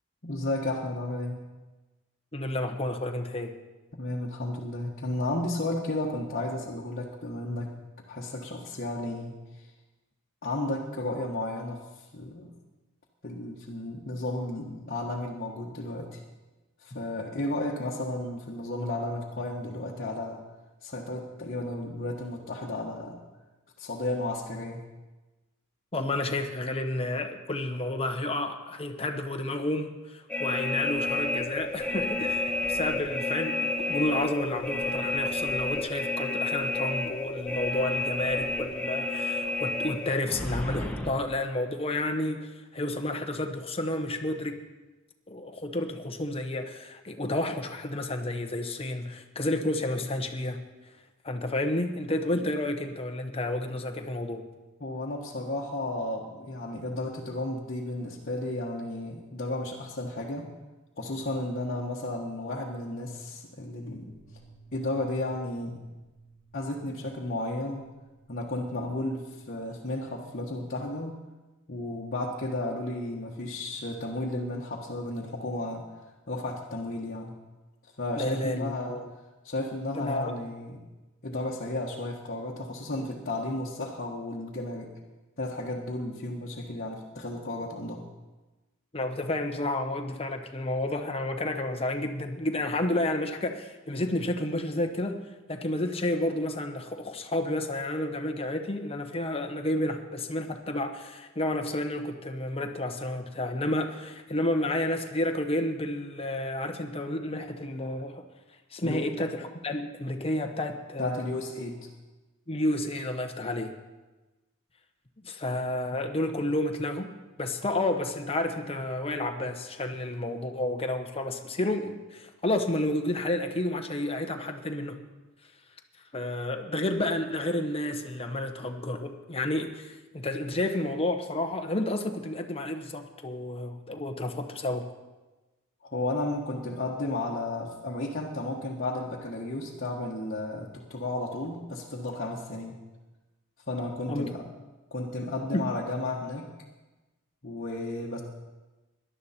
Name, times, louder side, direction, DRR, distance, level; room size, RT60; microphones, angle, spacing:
voice 1, 0.2-1.5 3.9-9.7 10.4-12.5 13.2-16.2 16.8-20.4 20.8-23.2 23.8-24.8 54.8-60.5 61.0-64.1 64.7-65.8 66.5-67.9 68.3-71.2 71.7-77.4 77.8-80.9 81.2-84.9 85.4-88.0 108.8-109.0 111.0-111.9 135.8-142.8 143.7-144.5 144.9-146.5 147.4-148.2, left 2 dB, 45° left, -3 dB, 1.3 m, -33 dB
voice 2, 2.3-3.5 25.9-44.6 45.3-50.6 51.2-54.4 78.2-79.0 79.9-80.3 88.9-108.2 108.7-111.2 112.5-113.7 115.2-125.0 126.1-134.9 144.1-144.3 145.5-145.6, left 1 dB, 30° left, 5 dB, 1.0 m, -31 dB
sound 1, 30.3-41.1, left 2 dB, 5° left, 1.3 m, -30 dB
sound 2, 64.0-70.9, right 3 dB, 55° right, 4.3 m, -57 dB
17.5 x 11.5 x 4.3 m, 1.1 s
head